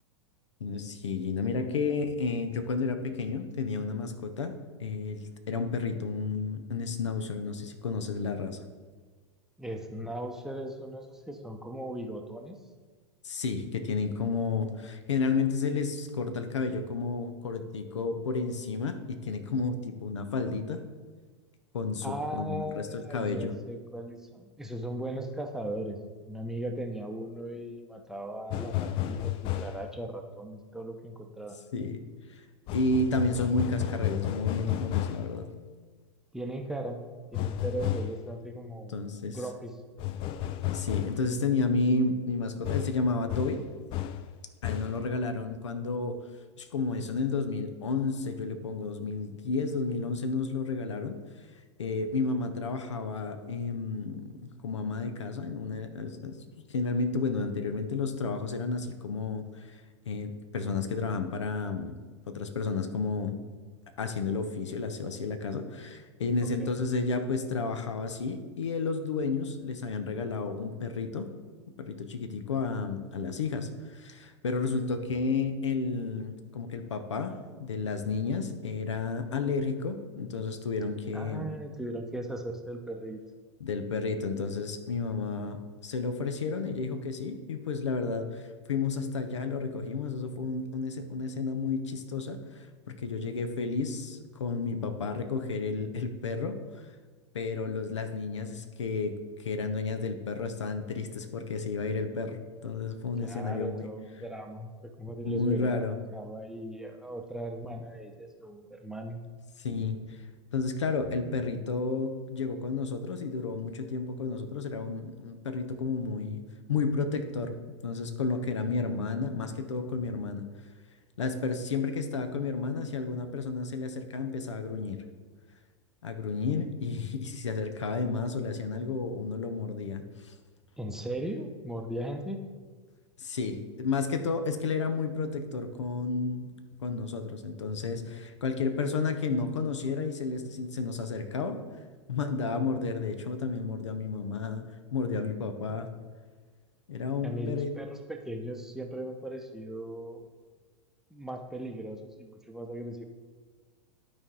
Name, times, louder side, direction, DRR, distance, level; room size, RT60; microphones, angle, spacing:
voice 1, 0.6-8.6 13.2-20.8 21.7-23.5 31.7-32.0 32.3-32.4 32.7-35.5 38.9-39.4 40.7-43.6 44.6-46.2 46.6-51.2 51.8-54.4 54.6-56.4 56.7-59.8 60.1-62.0 62.3-63.4 64.0-71.3 71.8-81.5 83.6-92.4 92.9-96.6 97.3-103.9 105.2-106.0 109.6-110.2 110.5-116.4 116.7-120.4 121.2-125.0 126.0-130.3 133.2-141.6 142.1-145.9 146.9-147.8, left 4 dB, 75° left, 8 dB, 0.8 m, -31 dB
voice 2, 9.6-12.6 22.0-29.3 29.6-31.6 36.3-37.0 37.3-39.0 39.3-39.7 66.4-66.7 81.1-83.2 103.2-109.2 130.8-132.4 147.2-150.3 151.1-153.1, right 1 dB, 5° right, 3 dB, 0.8 m, -38 dB
sound 1, 28.5-29.9 32.7-35.3 37.3-38.2 40.0-41.3 42.6-44.3 44.6-45.0, left 12 dB, 35° left, 0.4 m, -32 dB
12.0 x 4.3 x 3.7 m, 1.4 s
figure-of-eight pair, 95°, 15 cm